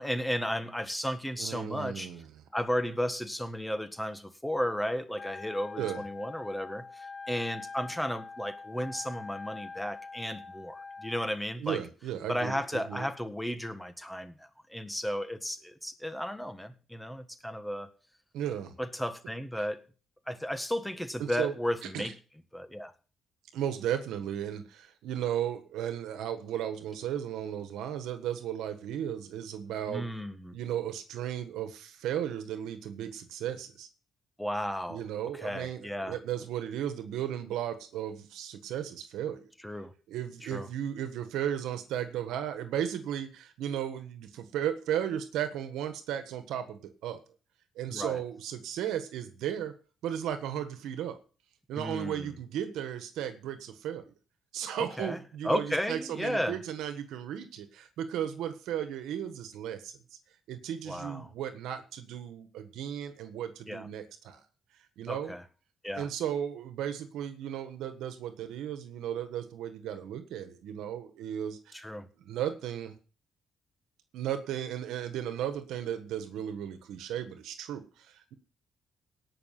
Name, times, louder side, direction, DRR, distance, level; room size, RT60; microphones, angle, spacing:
voice 1, 0.0-2.1 2.5-11.8 12.3-17.9 18.8-19.8 20.3-22.2 22.5-22.9 29.9-30.5 34.4-35.0 35.3-36.2 39.6-39.9 40.4-40.7 47.9-48.2 51.7-52.4 54.8-55.2 55.4-56.6 60.9-61.3 63.7-63.9 65.1-65.4 65.8-66.1 71.7-72.1, equal, 5° left, 10 dB, 1.6 m, -34 dB
voice 2, 1.4-2.3 5.8-6.0 11.6-13.1 18.3-18.8 21.2-21.5 21.8-22.1 23.5-30.0 30.5-33.9 34.9-39.5 40.1-47.2 47.7-49.7 50.0-51.2 51.7-54.1 54.5-60.0 60.5-64.4 65.0-65.3 66.0-71.8 72.2-72.9 74.1-78.3, right 10 dB, 85° right, 9 dB, 1.4 m, -35 dB
Wind instrument woodwind instrument, 5.1-11.3, left 4 dB, 25° left, 1.3 m, -44 dB
18.0 x 6.1 x 5.9 m, 0.37 s
cardioid pair, 90°, 0 cm